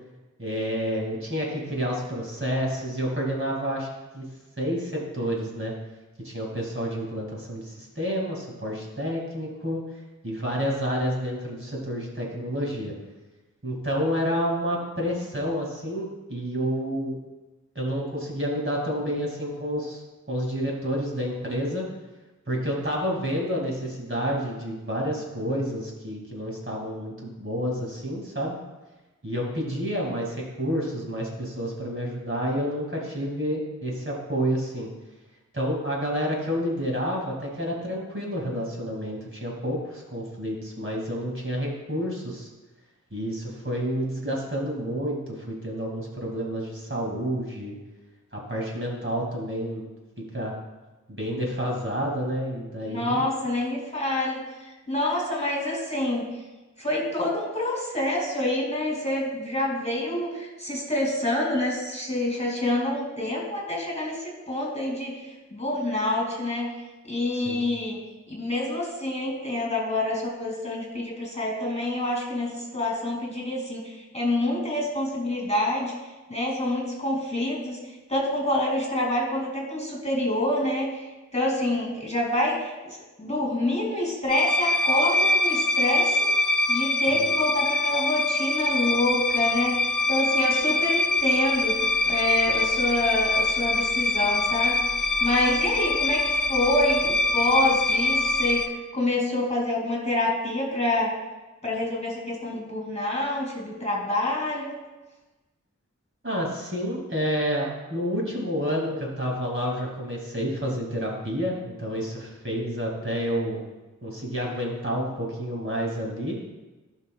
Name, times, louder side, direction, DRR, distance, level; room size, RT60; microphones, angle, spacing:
voice 1, 0.4-3.9 4.1-4.3 4.6-5.7 6.2-12.9 13.6-17.2 17.7-20.0 20.3-21.8 22.5-28.6 29.2-34.9 35.5-42.5 43.1-47.8 48.3-49.9 50.3-50.5 51.1-53.3 67.3-67.6 87.1-87.3 106.2-113.6 114.0-116.4, equal, 40° right, -2 dB, 2.2 m, -29 dB
voice 2, 52.9-56.4 56.8-65.2 65.5-66.7 67.0-68.0 68.3-76.0 76.3-77.8 78.1-86.3 86.7-101.1 101.6-104.8, left 1 dB, 20° left, -3 dB, 2.5 m, -27 dB
sound 1, 84.3-98.7, left 2 dB, 75° left, 0.6 m, -24 dB
16.5 x 5.5 x 2.3 m, 1.2 s
wide cardioid pair, 45°, 31 cm